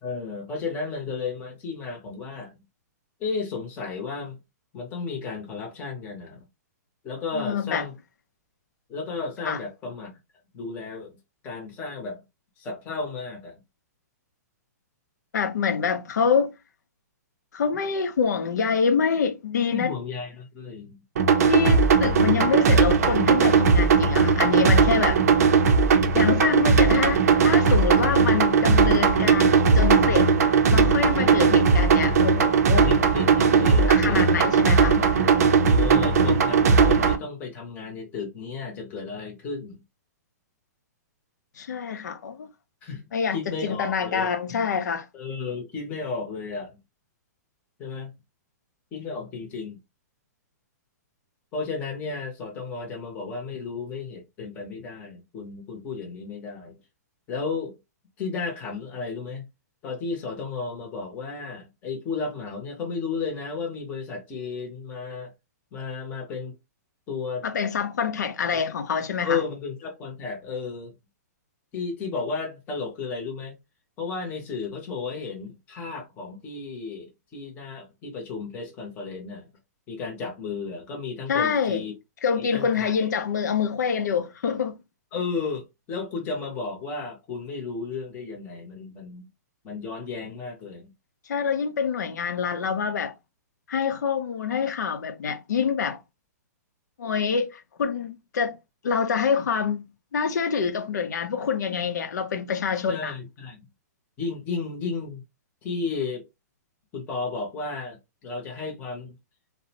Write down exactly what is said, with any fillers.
เออเพราะฉะนั้นมันก็เลยมาที่มาของว่าเอ๊ะสงสัยว่ามันต้องมีการคอร์รัปชันกันนะแล้วก็เออสร้างแบบแล้วก็สร้างค่ะแบบประมาทอะดูแลการสร้างแบบสับเพร่ามากอ่ะแบบเหมือนแบบเขาเขาไม่ห่วงใยไม่ดีไม่นะห่วงใยเราเลยที่ตึกมันยังไม่เสร็จแล้วคนที่แบบทำงานจริงอะค่ะอันนี้มันแค่แบบยังสร้างไม่เสร็จถ้าถ้าสมมติว่ามันดำเนินการจนเสร็จมันค่อยมาเกิดเหตุการณ์เนี้ยโอ้โหติดติดติดเลยจะขนาดไหนใช่ไหมคะเออคนทำคนที่ต้องไปทำงานในตึกเนี้ยจะเกิดอะไรขึ้นใช่ค่ะโอ้ไม่อยากคิดไม่จะจินตออกเลยนาการใช่ค่ะเออคิดไม่ออกเลยอ่ะใช่ไหมคิดไม่ออกจริงๆเพราะฉะนั้นเนี่ยสตงจะมาบอกว่าไม่รู้ไม่เห็นเป็นไปไม่ได้คุณคุณพูดอย่างนี้ไม่ได้แล้วที่น่าขำอะไรรู้ไหมตอนที่สตงมาบอกว่าไอ้ผู้รับเหมาเนี่ยเขาไม่รู้เลยนะว่ามีบริษัทจีนมามามาเป็นตัว มาเป็นซับคอนแทคอะไรของเขาใช่ไหมเออคะมันเป็นซับคอนแทคเออที่ที่บอกว่าตลกคืออะไรรู้ไหมเพราะว่าในสื่อเขาโชว์ให้เห็นภาพของที่ที่หน้าที่ประชุม เพรส คอนเฟอเรนซ์ น่ะมีการจับมืออะก็มีทั้งคใช่นจีนกมมีทั้งไทจีนคนไทยยืนจับมือเอามือไขว้กันอยู่ เออแล้วคุณจะมาบอกว่าคุณไม่รู้เรื่องได้ยังไงมันมันมันย้อนแย้งมากเลยใช่แล้วยิ่งเป็นหน่วยงานรัฐแล้วมาแบบให้ข้อมูลให้ข่าวแบบเนี้ยยิ่งแบบโอ้ยคุณจะเราจะให้ความน่าเชื่อถือกับหน่วยงานพวกคุณยังไงเนี่ยเราเป็นประชาชนใช่น่ะใช่ยิ่งยิ่งยิ่งที่คุณปอบอกว่าเราจะให้ความ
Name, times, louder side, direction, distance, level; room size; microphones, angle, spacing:
voice 1, 0.0-2.6 3.2-4.4 4.7-6.4 7.0-7.9 8.9-10.1 10.5-11.2 11.4-12.2 12.6-13.6 19.7-21.0 28.0-28.3 31.2-31.3 32.8-34.5 34.9-35.2 35.6-39.8 42.8-43.0 43.3-44.4 45.1-46.8 47.8-48.1 48.9-49.8 51.5-56.8 57.3-57.8 58.2-59.4 59.8-65.3 65.7-66.5 67.1-67.5 68.5-68.6 69.2-70.9 71.7-73.5 74.0-79.5 79.9-81.9 82.4-83.1 85.1-89.3 89.6-90.9 102.9-103.7 104.2-105.2 105.6-106.3 106.9-109.2, left 4 dB, 15° left, 0.7 m, -33 dB
voice 2, 7.3-7.8 9.4-9.6 15.3-16.5 17.5-19.9 21.4-25.2 26.1-30.3 30.7-32.9 33.9-35.0 41.6-42.5 43.1-45.1 67.4-69.4 81.3-81.8 82.2-84.8 91.3-93.2 93.7-96.0 97.0-98.6 98.8-103.1, left 6 dB, 85° left, 0.5 m, -26 dB
sound 1, 21.2-37.2, right 5 dB, 60° right, 0.5 m, -18 dB
2.5 x 2.0 x 2.7 m
hypercardioid pair, 170°, 9 cm